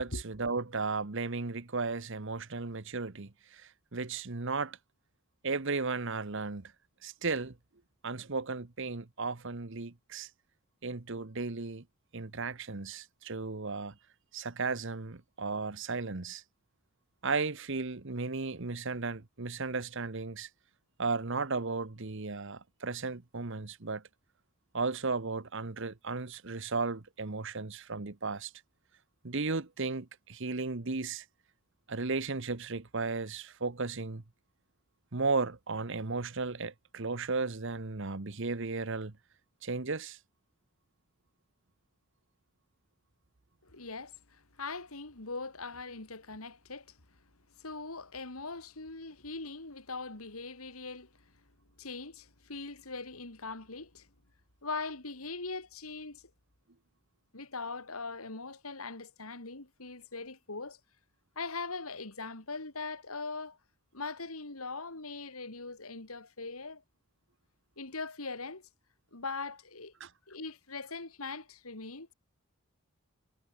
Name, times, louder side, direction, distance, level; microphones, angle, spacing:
voice 1, 0.0-4.8 5.4-6.7 7.0-7.5 8.0-10.3 10.8-11.8 12.1-13.9 14.3-16.4 17.2-20.5 21.0-24.0 24.7-28.5 29.2-31.2 31.9-34.2 35.1-39.1 39.6-40.2 70.0-70.1, right 4 dB, 60° right, 1.2 m, -35 dB
voice 2, 43.6-47.0 47.6-51.1 51.8-54.1 54.6-56.2 57.3-60.8 61.3-63.6 63.9-66.8 67.8-68.7 69.1-69.9 70.3-72.1, left 3 dB, 90° left, 3.4 m, -41 dB
head